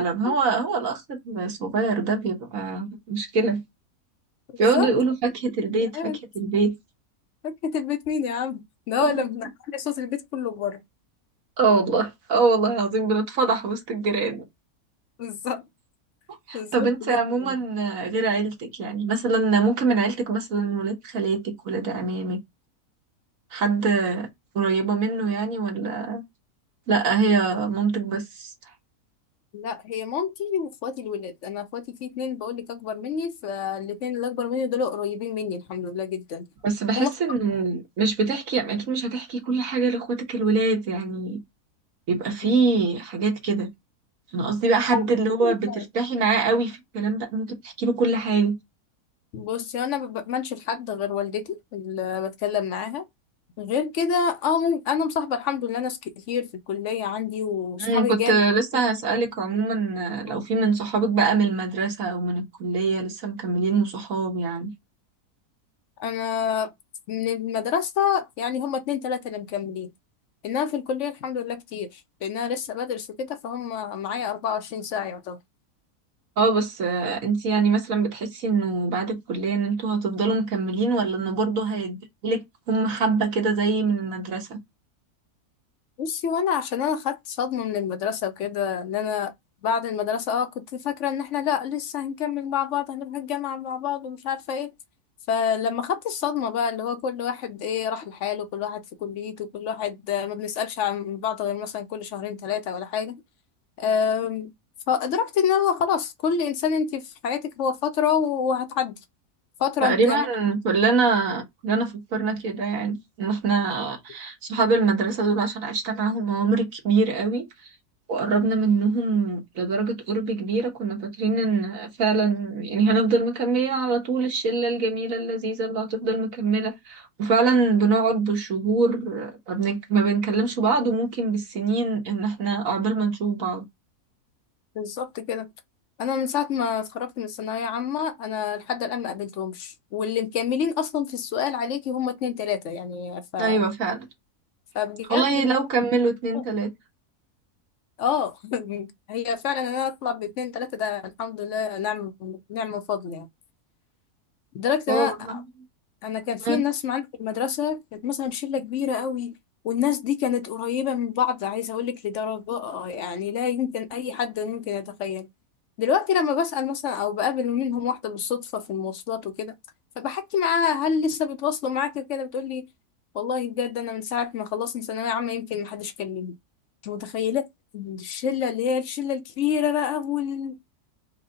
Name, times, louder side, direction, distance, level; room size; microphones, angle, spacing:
voice 1, 0.0-3.6 4.6-6.7 9.0-9.2 11.6-14.4 16.5-22.4 23.5-24.3 24.5-26.2 26.9-28.5 36.6-41.4 42.1-43.7 44.3-48.6 57.8-64.7 76.4-82.0 82.2-84.6 109.8-117.4 118.1-133.7 143.4-144.0 145.1-146.7 154.9-155.4 156.4-156.6, right 4 dB, 60° right, 1.5 m, -24 dB
voice 2, 5.8-6.2 7.4-10.8 15.2-15.7 16.5-17.5 29.5-36.5 37.0-37.1 42.4-42.5 44.9-45.0 45.4-45.9 49.3-53.0 53.6-56.0 56.3-58.4 60.3-60.4 66.0-66.7 67.1-69.9 70.4-75.4 86.0-89.3 89.6-94.7 95.3-103.2 103.8-104.5 104.9-108.9 109.6-110.3 134.8-135.5 136.0-143.6 144.7-145.6 146.3-146.4 148.0-153.3 154.5-155.4 156.0-159.3 159.6-165.3 165.8-169.5 170.0-172.7 173.1-176.4 176.8-177.5 177.7-180.6, left 7 dB, 60° left, 0.8 m, -27 dB
4.8 x 2.3 x 3.7 m
omnidirectional pair, 1.7 m